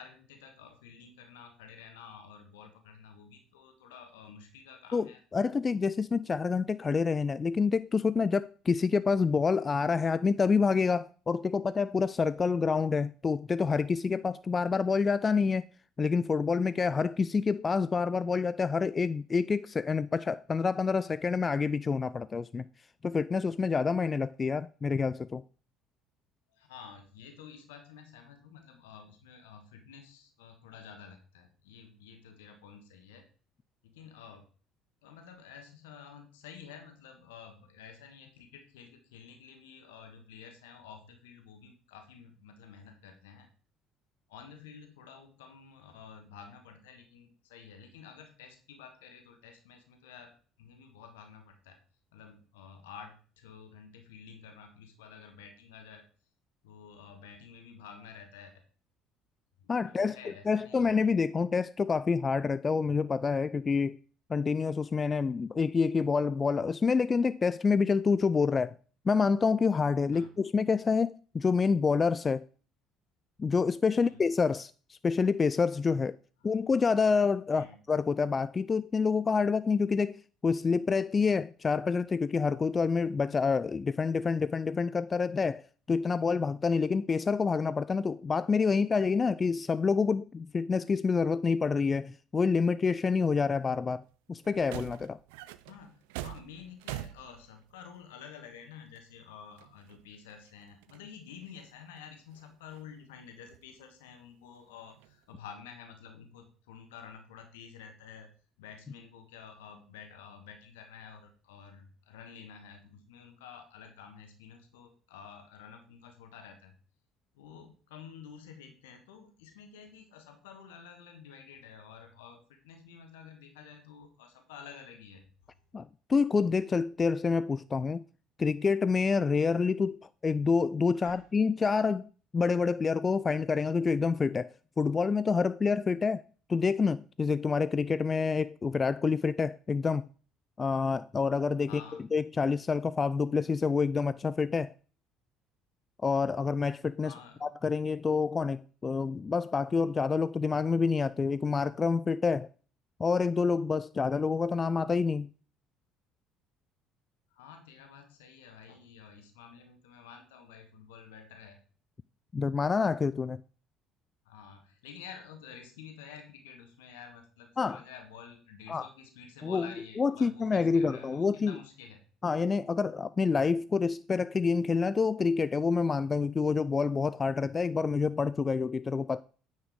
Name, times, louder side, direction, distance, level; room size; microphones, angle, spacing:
voice 1, 0.0-5.2 26.5-33.2 33.8-34.4 35.0-43.5 44.3-51.8 52.1-56.0 56.6-58.6 59.6-60.9 70.1-70.3 73.9-74.2 76.4-76.5 77.5-77.8 95.7-108.3 108.6-116.7 117.3-125.3 131.0-131.2 141.7-142.0 147.0-147.4 157.3-161.6 164.2-172.0, left 7 dB, 80° left, 1.4 m, -50 dB
voice 2, 4.9-15.7 16.0-22.7 23.0-25.4 59.7-64.0 64.3-68.7 69.1-72.4 73.4-76.2 76.4-94.0 94.3-95.2 125.7-128.0 128.4-136.2 136.5-140.1 140.6-144.7 146.0-147.1 147.4-152.5 153.0-155.3 162.3-163.4 167.6-167.8 168.7-168.9 169.4-169.7 170.0-171.6 172.2-179.2, left 5 dB, 30° left, 0.3 m, -28 dB
sound 1, 94.0-94.1 94.4-98.0 99.0-99.1 99.6-101.0 101.4-103.1 103.5-103.6 104.8-105.3, right 14 dB, 75° right, 0.4 m, -45 dB
9.3 x 6.4 x 3.6 m
hypercardioid pair, 55°, 0 cm